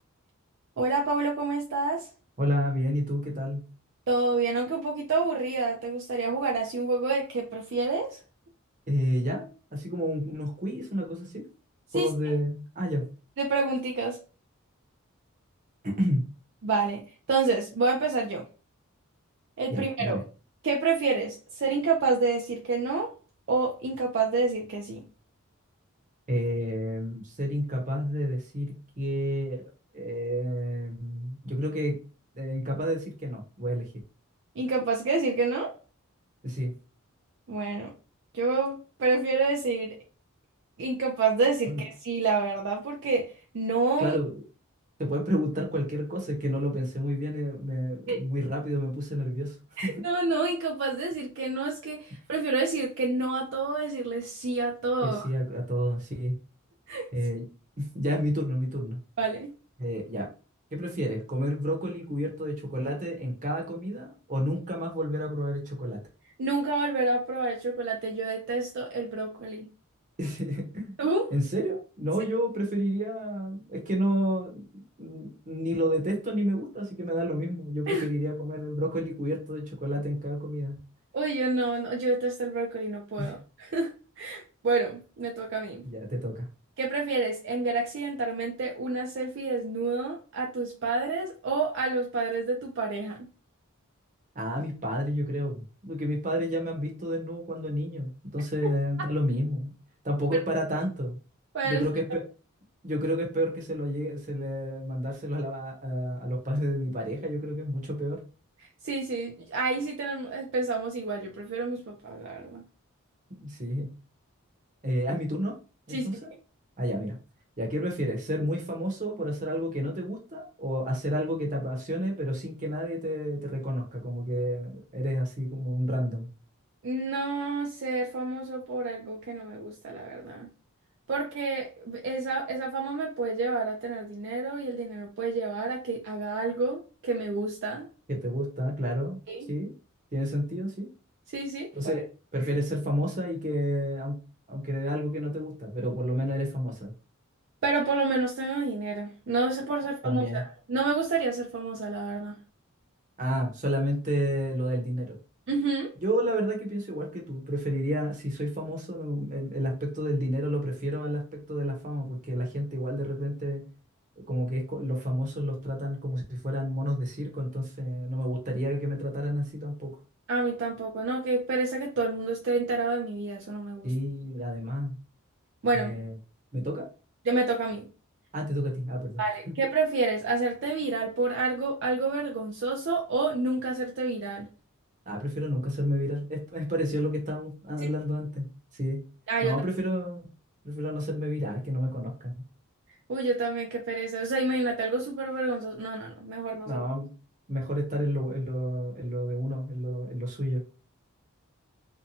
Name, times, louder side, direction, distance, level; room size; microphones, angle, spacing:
voice 1, 0.8-2.1 4.1-8.2 11.9-12.1 13.4-14.2 16.6-17.0 17.3-18.4 19.6-20.2 20.6-23.1 23.5-25.0 34.6-35.7 37.5-37.9 38.3-40.0 40.8-44.2 48.1-48.2 49.8-55.3 56.9-57.1 59.2-59.5 66.4-69.7 71.0-71.3 77.9-78.1 81.1-83.9 84.2-85.8 86.8-93.2 101.5-101.8 108.8-112.6 115.9-116.2 126.8-130.5 131.1-137.9 139.3-139.5 141.3-141.9 147.6-152.4 155.5-155.9 170.3-173.9 175.6-175.9 177.3-177.8 179.2-184.5 187.8-187.9 189.3-189.6 193.1-196.8, right 3 dB, 60° right, 0.4 m, -28 dB
voice 2, 2.4-3.6 8.9-11.4 11.9-13.0 15.8-16.2 19.7-20.2 26.3-29.6 29.9-32.0 32.3-33.9 36.4-36.7 41.7-41.8 44.0-44.4 45.0-49.9 55.0-56.3 57.1-57.5 57.8-59.0 59.8-60.3 60.7-66.0 70.2-71.0 71.3-80.8 83.2-83.3 85.8-86.5 94.3-99.7 100.0-101.2 101.6-102.2 102.8-108.2 113.3-113.9 114.8-115.6 115.9-116.3 116.8-117.2 117.6-126.3 138.1-139.2 139.5-139.7 140.1-140.9 141.7-142.0 142.3-144.2 144.5-146.9 150.0-150.4 153.2-155.2 156.0-163.6 164.3-169.9 173.8-175.0 175.7-176.1 176.5-176.9 178.3-179.5 185.1-188.5 188.7-189.0 189.4-190.3 190.6-192.3 196.7-197.1 197.5-200.6, equal, 35° right, 0.8 m, -30 dB
2.8 x 2.1 x 2.6 m
head